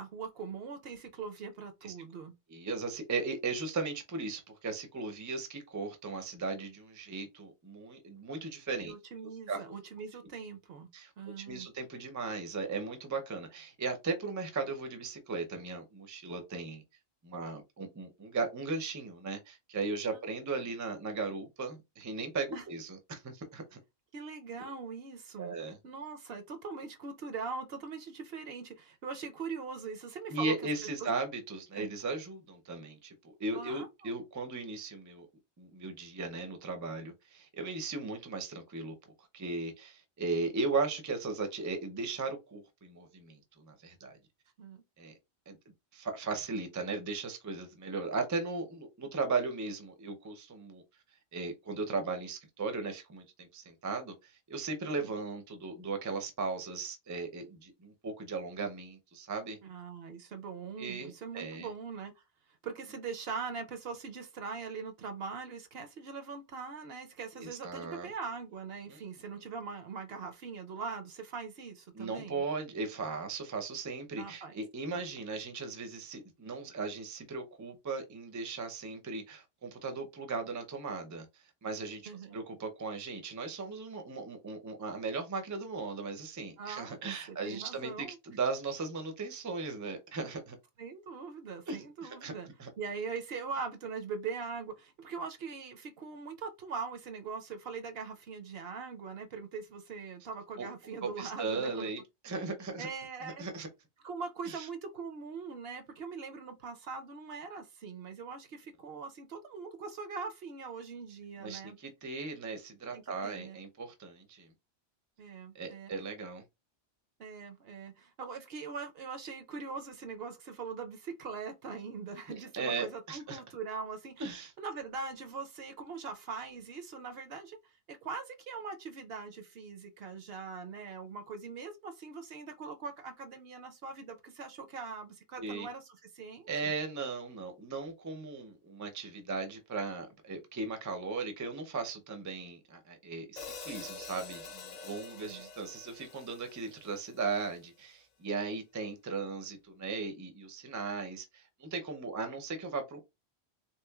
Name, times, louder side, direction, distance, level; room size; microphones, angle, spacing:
voice 1, 0.0-2.3 8.9-10.9 11.2-11.7 20.1-20.2 22.5-22.6 24.1-25.6 25.8-30.5 31.0-31.1 31.7-31.9 33.5-34.1 44.6-44.8 59.6-62.1 62.6-72.4 74.2-74.5 74.9-75.0 82.1-82.4 86.6-86.9 87.3-88.2 90.8-92.5 92.8-101.9 102.8-103.4 104.0-111.8 112.9-113.6 115.2-115.9 117.2-124.2 124.6-127.6 127.9-136.7 145.2-145.5, right 5 dB, 70° right, 0.8 m, -42 dB
voice 2, 2.5-8.9 9.5-9.6 10.9-11.1 11.4-16.8 17.2-23.8 24.6-24.7 25.4-25.8 30.3-35.3 35.6-38.9 39.3-44.2 45.0-45.1 45.5-45.6 45.9-50.8 51.3-59.6 60.8-61.7 67.4-68.1 68.9-69.0 71.9-81.3 81.6-82.0 82.3-90.6 91.7-92.3 92.6-92.7 100.6-100.7 101.0-102.9 103.2-103.7 104.5-104.7 111.4-114.5 115.5-116.4 122.3-123.4 124.2-124.5 135.4-135.7 136.5-153.0, right 4 dB, 25° right, 0.4 m, -37 dB
Hi-hat, 143.4-147.5, left 4 dB, 50° left, 0.5 m, -47 dB
3.4 x 3.0 x 2.3 m
omnidirectional pair, 1.1 m